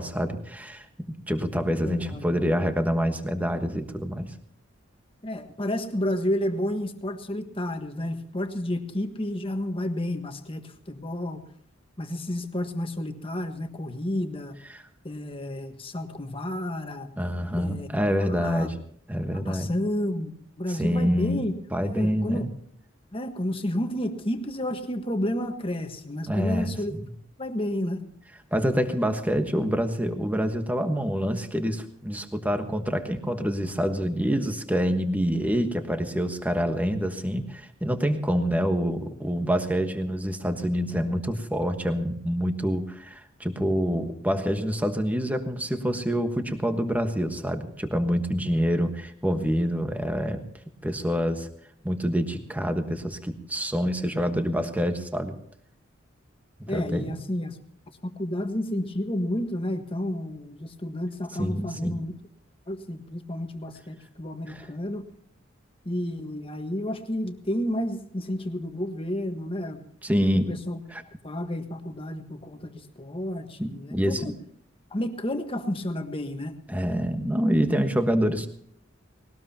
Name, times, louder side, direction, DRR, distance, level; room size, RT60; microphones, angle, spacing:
voice 1, 0.0-4.3 14.7-14.9 17.2-18.7 19.1-19.7 20.7-21.4 21.7-22.5 26.3-27.1 28.5-50.5 50.8-51.5 51.8-55.3 56.6-57.1 61.4-62.0 64.5-64.7 70.0-70.5 70.9-71.0 73.6-74.3 76.7-78.5, equal, 10° right, 6 dB, 1.4 m, -26 dB
voice 2, 1.8-2.3 5.2-11.4 12.0-14.5 15.0-17.1 17.6-17.9 18.3-18.7 19.3-20.3 20.6-21.5 21.8-22.5 23.1-26.9 27.4-28.0 56.7-57.6 58.0-62.1 62.7-65.0 65.8-69.8 70.5-70.8 71.2-74.3 74.9-76.6, left 1 dB, 30° left, 6 dB, 1.5 m, -31 dB
20.0 x 18.5 x 2.9 m, 0.64 s
head